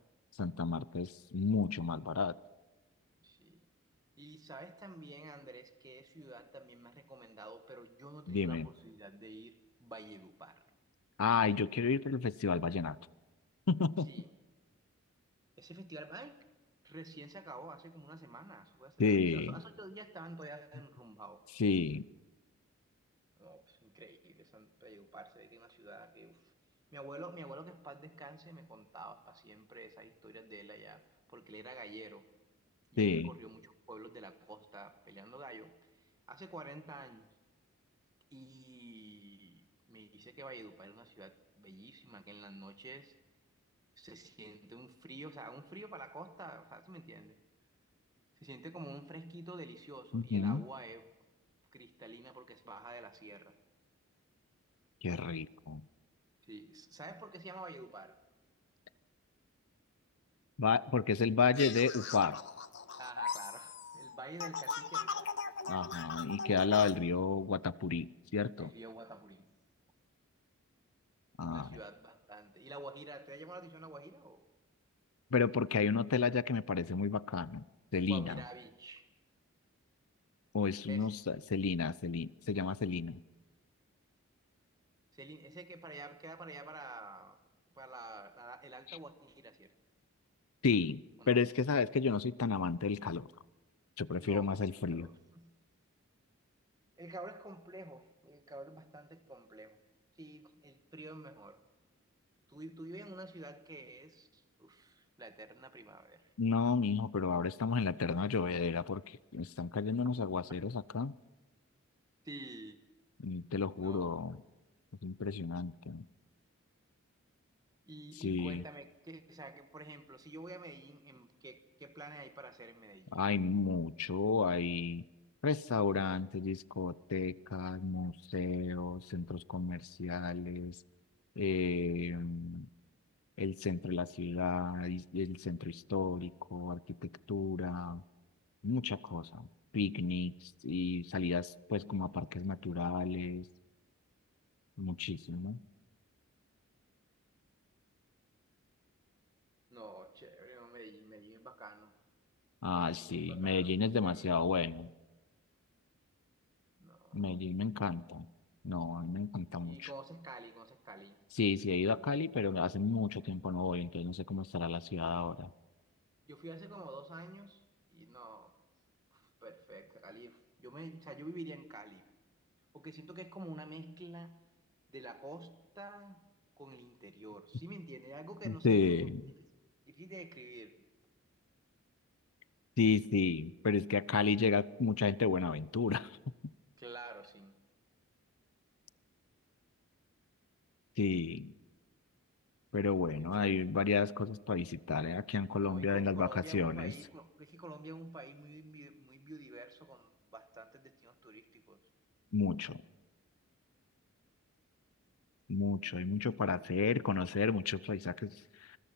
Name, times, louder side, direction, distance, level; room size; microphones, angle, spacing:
voice 1, 0.4-2.3 8.3-8.7 11.2-13.0 13.7-14.1 19.0-19.5 21.6-22.1 33.0-33.3 50.1-50.6 55.0-55.8 60.6-62.4 65.7-68.7 71.4-71.8 75.3-77.6 77.9-78.4 80.5-83.2 90.6-91.0 91.3-93.3 94.0-95.1 106.4-109.0 109.3-111.1 113.2-114.4 115.0-116.0 118.2-118.6 123.1-125.0 125.4-130.7 131.4-132.7 133.4-136.8 137.3-138.0 138.6-139.5 139.7-140.3 140.6-143.4 144.8-145.6 152.6-154.9 157.1-158.3 158.6-159.9 161.4-165.5 178.4-179.2 182.8-186.1 191.0-191.5 192.7-196.9 202.3-202.8 205.5-208.3, left 5 dB, 85° left, 0.7 m, -32 dB
voice 2, 3.2-3.6 4.2-10.6 14.1-14.3 15.6-16.4 16.8-21.4 23.4-26.5 26.9-32.3 32.9-37.3 38.3-43.1 44.0-47.4 48.4-51.1 51.7-53.6 56.4-58.2 63.0-65.4 68.6-69.5 71.5-74.5 78.0-79.1 80.9-81.1 85.1-87.4 87.7-89.7 91.2-91.4 94.2-95.5 97.0-99.8 100.2-101.6 102.5-106.3 112.2-112.8 113.7-114.4 117.9-123.2 149.7-152.0 152.7-154.4 156.8-157.4 159.6-161.2 166.3-167.6 167.9-168.5 169.1-172.1 172.7-174.4 174.9-176.2 176.6-179.1 179.9-180.8 185.3-185.4 186.8-187.6 193.1-193.6 195.6-201.8, right 2 dB, 15° right, 1.4 m, -50 dB
sound 1, 61.6-66.9, left 6 dB, 50° left, 0.8 m, -39 dB
25.5 x 21.5 x 5.9 m
head